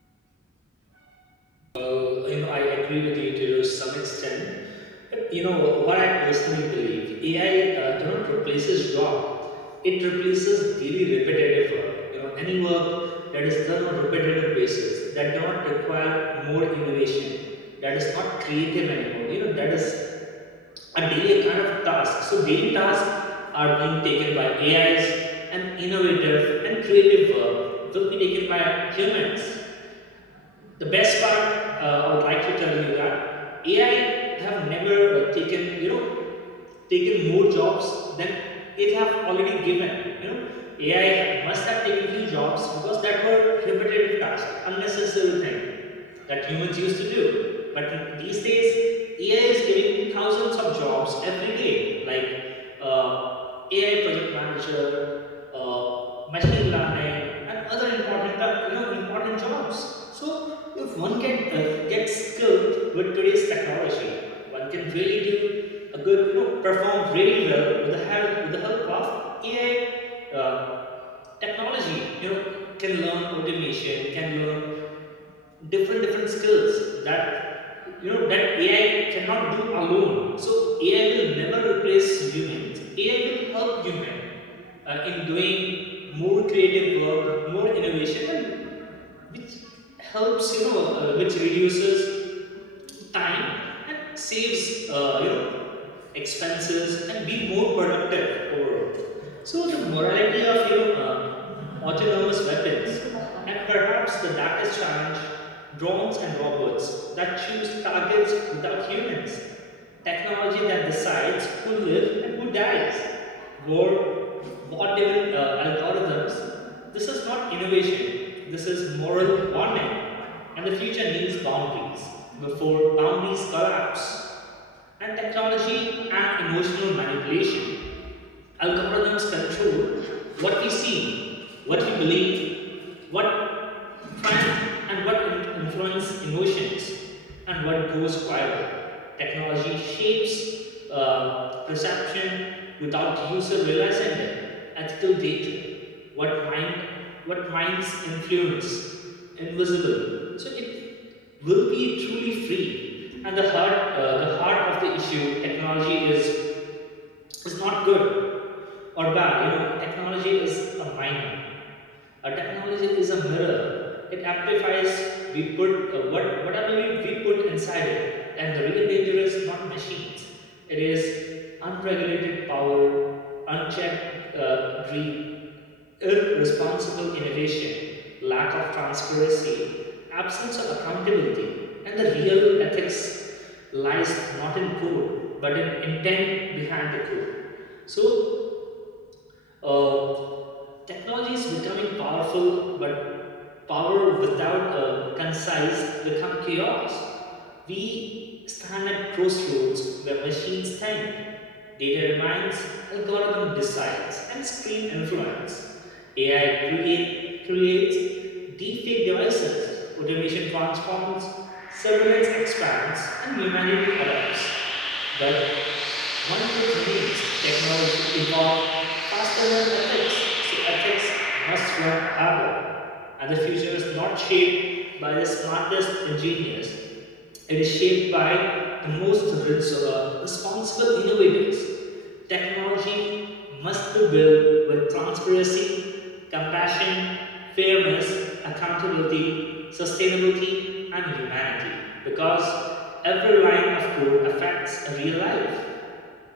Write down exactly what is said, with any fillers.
Uh, you know, I agree with you to some extent. But you know what I personally believe, A I uh, do not replaces job. It replaces daily repetitive work. You know, any work that is done on repetitive basis that do not require more innovation, that is not creative anymore. You know, that is a daily kind of task. So daily tasks are being taken by A Is, and innovative and creative work will be taken by humans. The best part, uh, I would like to tell you that A I have never taken, you know, taken more jobs than it have already given. You know, A I must have taken few jobs because that were repetitive tasks, unnecessary thing that humans used to do. But in these days, A I is giving thousands of jobs every day, like uh, A I project manager, uh, machine learning, and other important, uh, you know, important jobs. So if one can uh, get skilled with today's technology, one can really do a good, you know, perform really well with the help with the help of A I uh, technology. You know, can learn automation, can learn different different skills that you know that A I cannot do alone. So A I will never replace humans. A I will help human uh, in doing more creative work, more innovation, and which helps you know uh, which reduces time and saves uh, you know expenses and be more productive overall. So the morality of you know uh, autonomous weapons and perhaps the darkest challenge, drones and robots that choose targets without humans, technology that decides who lives and who dies, war, bot-driven uh, algorithms. This is not innovation. This is moral warning, and the future needs boundaries before boundaries collapse. And technology and emotional manipulation. Algorithms control what we see, what we believe, what trends, and what in- influence emotions, and what goes viral. Technology shapes uh, perception without user realizing it. Ethical data, what mind, what minds influence, invisible. So it will be truly free. And the heart, uh, the heart of the issue, technology is is not good or bad. You know, technology is a minor. A technology is a mirror. It amplifies. We put uh, what whatever we, we put inside it, and the real danger is not machines. It is unregulated power, unchecked uh, greed, irresponsible innovation, lack of transparency, absence of accountability, and the real ethics lies not in code but in intent behind the code. So, uh, technology is becoming powerful, but power without uh, concise become chaos. We stand at crossroads where machines think, data reminds, algorithm decides, and screen influence. A I create, creates deepfake devices, automation transforms, surveillance expands, and humanity adapts. But one truth remains, technology evolves faster than ethics, so ethics must run harder. And the future is not shaped by the smartest engineers, it is shaped by the most res- uh, responsible innovators. Technology must be built with transparency, compassion, fairness, accountability, sustainability, and humanity. Because every line of code affects a real life.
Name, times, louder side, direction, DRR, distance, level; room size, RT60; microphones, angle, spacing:
voice 1, 1.7-9.2 9.8-17.3 17.8-19.9 20.9-23.1 23.5-25.1 25.5-27.5 27.9-29.6 30.8-31.5 31.8-33.2 33.6-36.1 36.9-38.4 38.8-40.4 40.8-45.6 46.3-47.4 47.7-48.8 49.2-52.3 52.8-53.2 53.7-55.0 55.5-55.9 56.3-59.9 60.1-64.1 64.5-65.5 65.9-69.1 69.4-69.8 70.3-70.6 71.4-72.4 72.8-74.8 75.7-77.3 78.0-82.7 83.0-84.2 84.8-85.7 86.1-88.5 89.3-89.6 90.0-92.1 93.1-93.5 93.9-95.5 96.1-98.9 99.2-101.2 101.8-103.0 103.5-105.3 105.7-106.9 107.2-109.4 110.0-113.0 113.6-114.0 114.6-116.4 116.9-118.1 118.5-119.9 120.6-122.1 122.4-124.2 125.0-127.6 128.6-129.9 130.4-131.1 131.7-132.3 133.1-133.4 134.2-134.5 134.9-136.9 137.5-138.7 139.2-140.4 140.9-141.3 141.7-142.4 142.8-144.3 144.7-145.6 146.1-146.8 147.2-148.8 149.4-150.1 150.4-150.7 151.4-152.8 153.1-156.3 157.4-158.1 159.0-161.3 162.2-163.7 164.1-168.0 168.4-170.1 170.7-171.1 171.6-172.9 173.5-175.2 176.0-177.8 178.2-179.7 180.1-181.5 181.8-183.1 183.4-185.1 185.4-187.3 187.9-188.3 189.6-190.1 190.9-193.0 193.7-197.0 197.7-198.0 198.5-201.1 201.8-207.0 207.4-208.0 208.5-211.3 211.7-214.5 215.1-215.4 216.2-218.6 219.1-222.5 223.2-224.6 225.0-226.7 227.5-228.5 228.8-231.6 232.3-233.1 233.5-235.7 236.3-237.1 237.6-238.2 238.4-239.3 239.7-240.6 240.9-241.8 242.0-242.5 243.0-245.6, left 1 dB, 35° right, -7 dB, 2.1 m, -23 dB
voice 2, 30.3-30.8 46.0-47.2 47.7-48.1 64.3-64.4 65.9-66.3 77.7-78.1 79.3-79.4 84.5-85.0 86.1-86.4 86.8-87.9 88.8-90.0 92.5-93.1 95.8-95.9 96.6-96.8 97.4-97.5 99.2-99.9 101.4-102.3 102.8-103.8 109.9-110.4 111.8-112.0 113.3-113.7 114.4-114.9 116.1-117.2 119.2-119.9 120.1-121.0 121.3-121.4 122.2-122.7 124.1-124.7 125.3-128.1 128.7-129.0 129.5-130.8 131.0-132.3 132.7-133.1 133.7-134.6 135.6-136.6 137.3-137.4, right 2 dB, 70° right, 0 dB, 0.6 m, -40 dB
sound 1, 211.5-222.3, left 1 dB, ahead, 0.3 m, -29 dB
11.5 x 8.8 x 2.4 m, 2.3 s
head